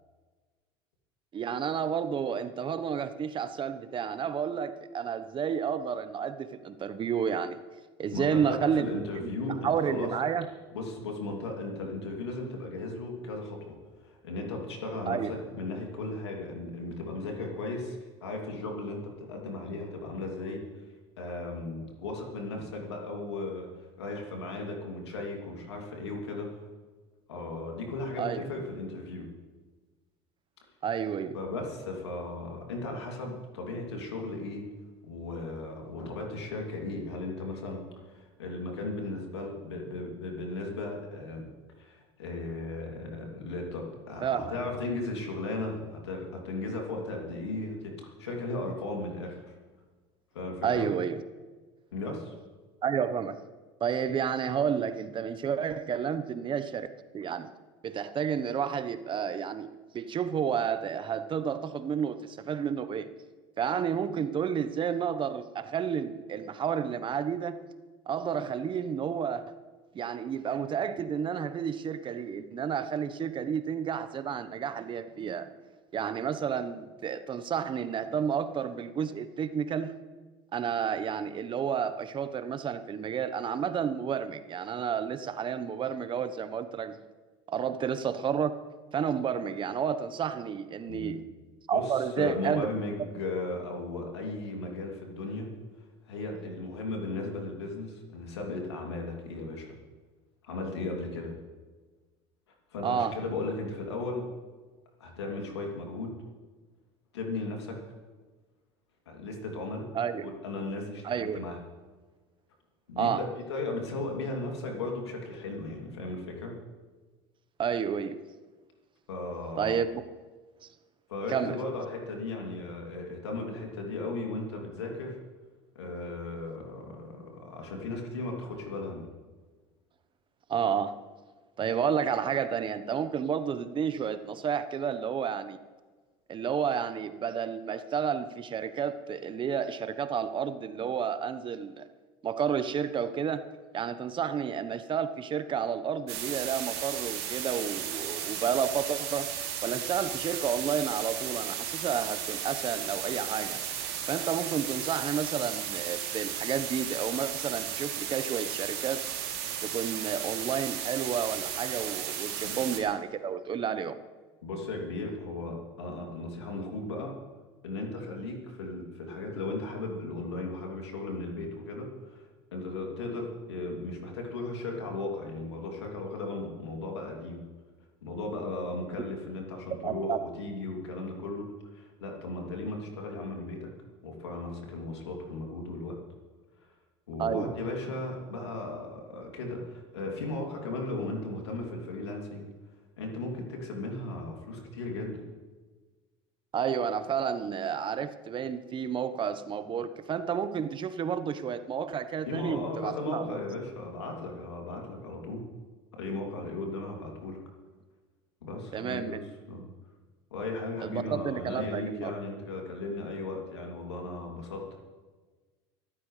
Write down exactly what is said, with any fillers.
يعني انا برضه انت برضه ما جاوبتنيش على السؤال بتاعي. انا بقول لك انا ازاي اقدر ان ادي في الانترفيو، يعني ازاي ما ان هتقدم في اخلي الانترفيو انت المحاور اللي خلاص. معايا. بص بص ما انت انت الانترفيو لازم تبقى جاهز له كذا خطوه، ان انت بتشتغل على ايوه. نفسك من ناحيه كل حاجه، ان إن بتبقى مذاكر كويس، عارف الجوب اللي انت بتقدم عليها هتبقى عامله ازاي، آم، واثق من نفسك بقى، ورايح في ميعادك ومتشيك ومش عارف ايه وكده. اه دي كل حاجات ايوه. بتفرق في الانترفيو. ايوه. ايوه. فبس فانت على حسب طبيعه الشغل ايه و... وطبيعه الشركه ايه. هل انت مثلا المكان بالنسبة ل- ب- ب- ب- بالنسبة آم، آه، لط- فعلا. هتعرف تنجز الشغلانة، هت- هتنجزها في وقت قد ايه، هت- الشركة ليها أرقام من الآخر. فاهم الفكرة؟ ايوه. ايوه. بس ايوه فاهمك. طيب يعني هقول لك، انت من شويه اتكلمت ان هي الشركات يعني بتحتاج ان الواحد يبقى يعني بتشوف هو هت- هتقدر تاخد منه وتستفاد منه بايه. فيعني ممكن تقول لي ازاي ان اقدر اخلي المحاور اللي معاه دي ده اقدر اخليه ان هو يعني يبقى متاكد ان انا هفيد الشركه دي، ان انا اخلي الشركه دي تنجح زياده عن النجاح اللي هي فيها. يعني مثلا ت- تنصحني ان اهتم اكتر بالجزء التكنيكال. انا يعني اللي هو ابقى شاطر مثلا في المجال. انا عامه مبرمج، يعني انا لسه حاليا مبرمج اهوت زي ما قلت لك، قربت لسه اتخرج. فانا مبرمج، يعني هو تنصحني اني اقدر بص، ازاي ابدا. مبرمج آه، أو أي مجال في الدنيا، هي المهم بالنسبة للبيزنس إن سابقة أعمالك إيه يا باشا، عملت إيه قبل كده. فأنت عشان كده اه. بقولك أنت في الأول هتعمل شوية مجهود، تبني لنفسك لستة عملاء، ايوه. تقول انا الناس دي اشتغلت ايوه. معاها. دي ط- دي اه. طريقة بتسوق بيها لنفسك برضو بشكل حلو، يعني فاهم الفكرة. ايوه. ايوه. ف... طيب فركز كمل. برضو على الحتة دي، يعني اه، اهتم بالحتة دي قوي وانت بتذاكر، اه، عشان في ناس كتير ما بتاخدش بالها منها. اه. اه. طيب اقول لك على حاجه تانية، انت ممكن برضه تديني شويه نصايح كده، اللي هو يعني اللي هو يعني بدل ما اشتغل في شركات اللي هي شركات على الارض، اللي هو انزل مقر الشركه وكده. يعني تنصحني ان اشتغل في شركه على الارض اللي هي لها مقر وكده و- وبقالها فتره، ولا اشتغل في شركه اونلاين على طول؟ انا حاسسها هتكون اسهل او اي حاجه. فانت ممكن تنصحني مثلا بالحاجات دي, دي او مثلا تشوف لي كده شويه شركات تكون اونلاين حلوه ولا حاجه و- وتشوفهم لي يعني كده وتقول لي عليهم. بص يا كبير، هو اه، اه، نصيحة من اخوك بقى، ان انت خليك في ال... في الحاجات، لو انت حابب الاونلاين وحابب الشغل من البيت وكده، انت ت- تقدر اه، مش محتاج تروح الشركة على الواقع. يعني موضوع الشركة على الواقع ده بقى موضوع بقى قديم، الموضوع بقى مكلف ان انت عشان تروح وتيجي والكلام ده كله. لا، طب ما انت ليه ما تشتغل يا عم من بيتك، وفر على نفسك المواصلات والمجهود والوقت، ايوه. وقعد يا باشا بقى كده. آه، في مواقع كمان لو انت مهتم في الفريلانسنج، انت ممكن تكسب منها فلوس كتير جدا. ايوه انا فعلا عرفت باين في موقع اسمه بورك، فانت ممكن تشوف لي برضه شويه مواقع كده في تاني مو- اه كذا وتبعتهم لي على موقع يا الواتس. باشا، ابعت لك ابعت لك على طول، اي موقع الاقيه قدامي هبعته لك. بس تمام خلاص. ماشي. آه. واي حاجه يا حبيبي اتبسطت اني انا كلمتك عينيا ليك، النهارده. يعني انت كده كلمني اي وقت، يعني والله انا انبسطت.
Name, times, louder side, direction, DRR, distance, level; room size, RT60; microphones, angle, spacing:
voice 1, 1.3-7.6 8.0-10.5 15.1-15.3 28.2-28.4 30.8-31.4 44.2-44.5 50.6-51.2 52.8-53.3 53.8-56.9 57.1-57.5 57.8-59.7 59.9-63.1 63.6-67.6 68.1-69.6 69.9-75.5 75.9-79.9 80.5-87.0 87.5-88.6 88.9-91.2 91.7-92.7 102.8-103.1 109.9-110.3 111.0-111.5 113.0-113.2 117.6-118.2 119.6-120.0 120.6-120.7 121.3-121.6 130.5-131.0 131.6-135.6 136.3-141.8 142.2-143.4 143.7-149.3 149.6-153.6 154.1-159.0 159.6-164.0 179.8-180.2 187.2-187.6 196.5-203.4 208.7-209.2 210.8-212.1, right 7 dB, 35° right, 11 dB, 1.1 m, -31 dB
voice 2, 8.1-9.6 9.8-10.2 10.7-20.6 21.2-23.7 24.0-26.6 27.3-29.3 31.3-34.6 35.0-37.8 38.1-41.5 41.8-47.9 48.2-49.5 50.3-50.9 51.9-52.3 90.9-91.2 91.7-95.5 96.1-99.7 100.4-101.3 102.7-104.3 105.0-106.1 107.1-107.8 109.1-109.9 110.2-111.6 112.9-116.5 119.1-119.8 121.1-125.2 125.7-129.1 162.4-162.6 164.4-167.1 167.6-177.4 178.0-181.5 181.7-183.7 184.0-186.0 187.1-192.5 193.0-195.2 202.3-205.4 205.9-207.4 208.4-209.2 209.5-209.7 210.3-214.8, left 2 dB, 85° left, 0 dB, 3.0 m, -36 dB
sound 1, 146.1-162.8, right 10 dB, 75° right, 3.2 m, -35 dB
24.5 x 12.5 x 3.4 m, 1.3 s
hypercardioid pair, 75°, 14 cm